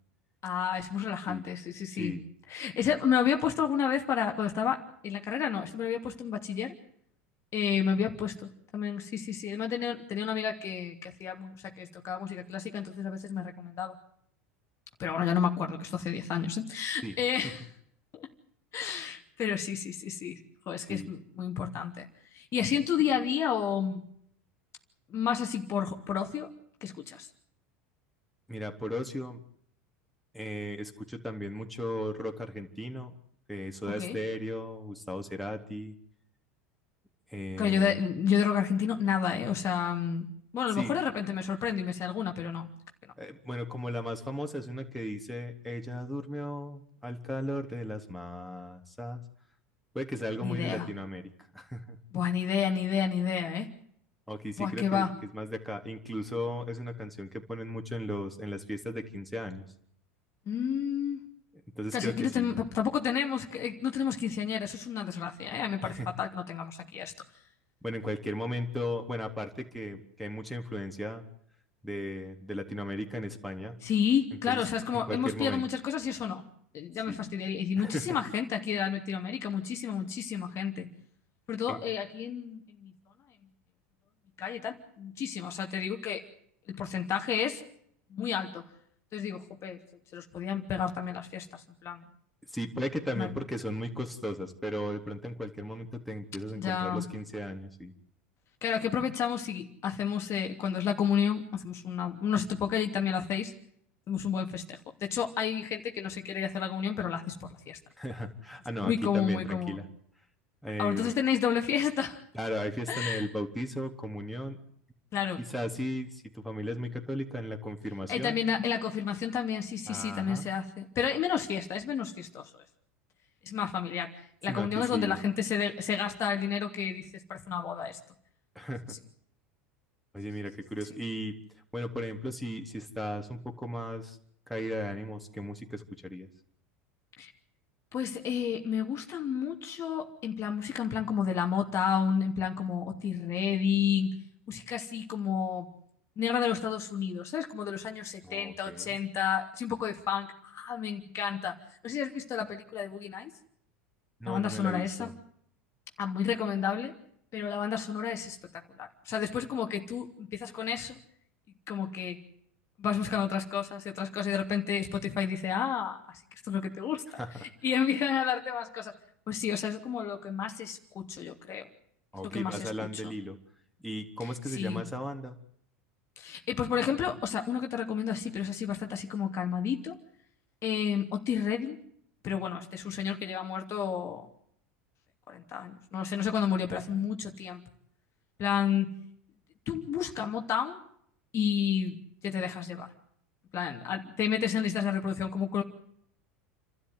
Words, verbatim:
Ah, es muy Sí, relajante, sí, sí, sí. sí. Ese me lo había puesto alguna vez para cuando estaba en la carrera, no, esto me lo había puesto en bachiller. Eh, me había puesto también, sí, sí, sí. Además tenía, tenía una amiga que, que hacía, mu- o sea, que tocaba música clásica, entonces a veces me recomendaba. Pero ahora ya no me acuerdo, que esto hace diez años, ¿eh? Sí, Eh, pero sí, sí, sí, sí. Joder, es que es sí. muy importante. ¿Y así en tu día a día o más así por, por ocio, qué escuchas? Mira, por ocio, eh, escucho también mucho rock argentino, eh, Soda Ok. Stereo, Gustavo Cerati. Claro, yo eh, de, yo de rock argentino, nada, ¿eh? O sea, mm, bueno, a lo mejor de sí, repente me sorprendo y me sé alguna, pero no, creo que no. eh, bueno, como la más famosa es una que dice, ella durmió al calor de las masas. Puede que sea algo Ni muy de idea. Latinoamérica. Buah, ni idea, ni idea, ni idea, ¿eh? Ok, sí Buah, creo qué que, que es va. más de acá. Incluso es una canción que ponen mucho en los, en las fiestas de quince años. Mm. Entonces Casi creo aquí que no ten- sí. tampoco tenemos, que- no tenemos quinceañera, eso es una desgracia, ¿eh? A mí me parece fatal que no tengamos aquí esto. Bueno, en cualquier momento, bueno, aparte que, que hay mucha influencia de, de Latinoamérica en España, Sí, claro, o entonces sea, es en como hemos cualquier pillado momento, muchas cosas y eso no. Eh, Ya me sí. fastidiaría. Y muchísima gente aquí de Latinoamérica, muchísima, muchísima gente. Sobre todo En- eh, aquí en, en mi zona, en, en mi calle y tal, muchísima. O sea, te digo que el porcentaje es muy alto. Entonces digo, jope, se, se los podían pegar también las fiestas, en plan. sí, puede que también porque son muy costosas, pero de pronto en cualquier momento te empiezas a encontrar los Ya. quince años, sí. Claro, aquí aprovechamos y hacemos, eh, cuando es la comunión, hacemos una, no sé, supongo que allí también lo hacéis, hacemos un buen festejo. De hecho, hay gente que no se quiere ir a hacer la comunión, pero la haces por la fiesta. Ah, Es no, muy aquí común, también, muy tranquila. común. Ahora, Eh, entonces tenéis doble fiesta. claro, hay fiesta en el bautizo, comunión, Claro. quizás sí, si tu familia es muy católica, en la Eh, confirmación. también la- en la confirmación también, sí, sí, sí, también Ajá. se hace. Pero hay menos fiesta, es menos fiestoso eso. Es más familiar. La Sino aquí comunión es donde la sí. gente se, de- se gasta el dinero que dices, parece una boda esto. Sí, sí. Oye, Sí, mira qué sí, curioso. sí. Y bueno, por ejemplo, si, si estás un poco más caída de ánimos, ¿qué música escucharías? Pues eh, me gusta mucho, en plan, música en plan como de la Motown, en plan como Otis Redding, música así como negra de los Estados Unidos, ¿sabes? Como de los años setenta, Ok. ochenta, así un poco de funk. Ah, me encanta. No sé si has visto la película de Boogie Nights, la No, no banda me la he sonora visto. esa. Ah, muy recomendable, pero la banda sonora es espectacular. O sea, después como que tú empiezas con eso y como que vas buscando otras cosas y otras cosas y de repente Spotify dice, ah, así que esto es lo que te gusta. Y empiezan a darte más cosas. Pues sí, o sea, es como lo que más escucho, yo creo. Es lo Ok, que más vas hablando del escucho. hilo. ¿Y cómo es que se llama esa Sí. banda? Eh, pues por ejemplo, o sea, uno que te recomiendo así, pero es así bastante así como calmadito, eh, Otis Redding, pero bueno, este es un señor que lleva muerto cuarenta años. No lo sé, no sé cuándo murió, pero hace mucho tiempo. En plan, tú busca Motown y ya te dejas llevar. En plan, a- te metes en listas de reproducción como cual-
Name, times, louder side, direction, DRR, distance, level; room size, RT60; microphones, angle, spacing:
voice 1, 0.4-2.2 2.5-6.7 7.5-14.0 15.0-17.6 18.1-18.3 18.7-20.4 20.7-22.1 22.3-24.0 25.1-26.5 26.8-27.3 33.9-34.2 37.6-40.3 40.5-42.7 50.4-50.9 52.1-53.7 54.6-55.1 60.5-61.2 61.9-67.1 73.8-76.5 76.7-80.9 81.5-82.9 84.4-86.2 86.7-87.6 88.1-88.6 89.1-89.8 90.1-92.0 93.1-93.3 96.5-97.1 98.6-103.5 104.1-107.8 108.8-109.8 110.8-112.2 112.9-113.2 115.1-115.4 118.1-122.5 123.4-128.0 128.9-129.0 137.2-137.3 137.9-144.2 144.5-145.7 146.2-151.6 151.8-153.3 154.3-155.1 156.0-156.9 157.3-161.0 161.7-162.2 162.8-167.0 167.4-168.9 169.3-171.6 172.2-173.1 174.2-174.8 176.2-180.0 180.6-181.8 182.2-184.2 185.3-187.6 188.4-189.0 189.7-190.8 191.3-192.0 192.2-192.9 193.5-195.6, left 8 dB, 40° left, 4 dB, 2.9 m, -31 dB
voice 2, 28.5-29.4 30.3-33.1 33.5-35.9 37.3-38.0 40.8-40.9 43.2-49.2 49.9-52.0 54.3-55.1 55.3-59.7 61.8-62.5 65.8-66.1 67.8-71.2 71.8-73.8 74.5-74.6 75.1-75.6 77.1-77.2 77.8-78.0 81.7-81.8 92.5-97.9 108.0-109.8 110.6-111.1 112.3-114.6 115.5-118.4 119.9-120.5 124.5-125.2 128.6-128.8 130.1-131.4 131.7-134.2 134.5-136.3 148.2-149.0 154.2-155.1 167.2-167.5 172.1-173.4 173.8-175.4, equal, ahead, 2 dB, 3.7 m, -36 dB
30.0 x 12.5 x 9.6 m, 0.68 s
hypercardioid pair, 90°, 7 cm